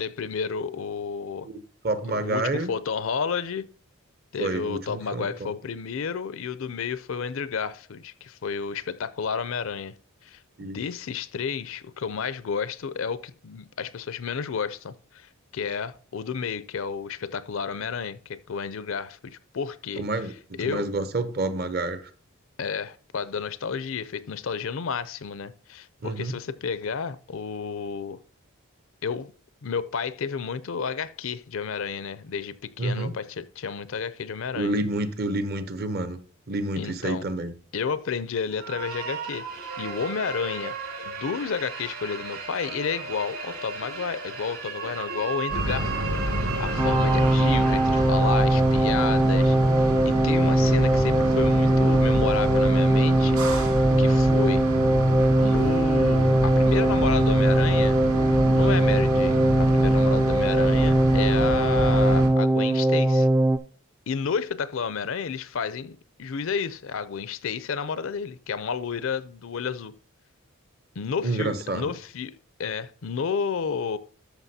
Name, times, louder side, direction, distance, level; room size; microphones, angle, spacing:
voice 1, 0.0-1.5 2.1-3.7 4.3-10.0 10.2-20.0 20.6-20.9 22.6-28.2 29.0-29.3 29.6-34.8 36.8-37.2 37.7-39.5 39.8-40.8 41.0-46.1 46.6-53.7 54.0-54.6 55.4-58.0 58.5-63.3 64.1-70.0 71.0-74.0, left 6 dB, 65° left, 0.5 m, -31 dB
voice 2, 1.8-2.7 4.4-5.3 10.6-10.8 20.0-22.0 26.0-26.3 32.8-33.1 34.5-36.2 36.5-37.5 71.2-71.9, right 2 dB, 45° right, 0.7 m, -28 dB
sound 1, 38.5-48.3, right 4 dB, 60° right, 3.3 m, -35 dB
sound 2, 45.5-62.3, equal, 80° right, 2.1 m, -29 dB
sound 3, 46.8-63.6, right 1 dB, 10° right, 0.3 m, -21 dB
13.0 x 5.8 x 2.7 m
head